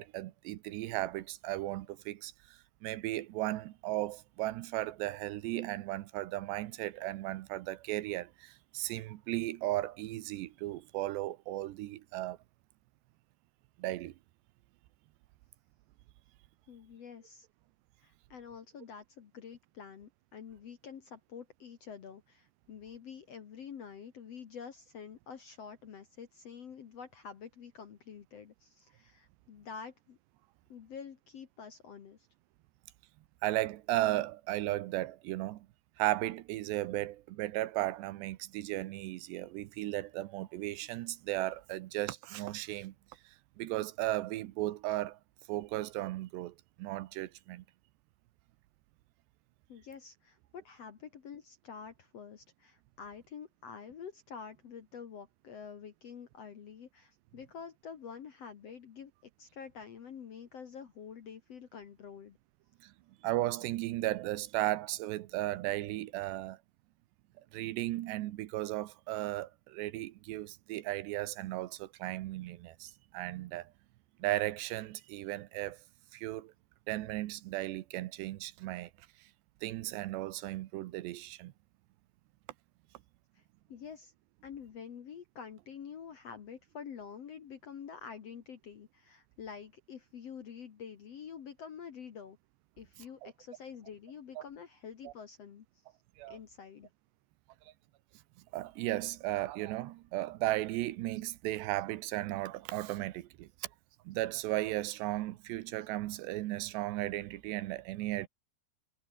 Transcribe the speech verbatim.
uh, the three habits I want to fix. Maybe one of one for the healthy and one for the mindset and one for the career. Simply or easy to follow all the uh, daily. Yes, and also that's a great plan, and we can support each other. Maybe every night we just send a short message saying what habit we completed. That will keep us honest. I like uh I like that, you know. Habit is a bet better partner makes the journey easier. We feel that the motivations they are uh, just no shame because uh, we both are focused on growth, not judgment. Yes, what habit will start first? I think I will start with the walk, uh, waking early because the one habit give extra time and make us the whole day feel controlled. I was thinking that the starts with uh, daily uh, reading and because of uh, ready gives the ideas and also cleanliness and uh, directions even a few ten minutes daily can change my things and also improve the decision. Yes, and when we continue habit for long, it become the identity. Like if you read daily, you become a reader. If you exercise daily, you become a healthy person inside. Uh, yes, uh, you know, uh, the idea makes the habits and not automatically. That's why a strong future comes in a strong identity and any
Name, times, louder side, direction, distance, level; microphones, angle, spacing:
voice 1, 0.0-12.4 13.8-14.1 33.4-35.7 36.0-42.9 43.6-45.2 45.5-47.6 62.8-62.9 63.2-66.6 67.5-73.7 74.2-75.8 76.1-76.5 76.9-78.9 79.6-81.5 93.2-93.3 94.4-94.5 95.0-95.1 96.2-96.4 98.5-103.7 104.1-108.3, right 16 dB, 85° right, 3.2 m, -35 dB
voice 2, 16.7-17.5 18.0-30.2 30.7-32.2 49.7-59.1 59.4-62.4 83.4-83.5 83.7-84.1 84.4-92.4 92.8-95.7 96.3-96.9, left 7 dB, 55° left, 1.9 m, -48 dB
omnidirectional pair, 4.9 m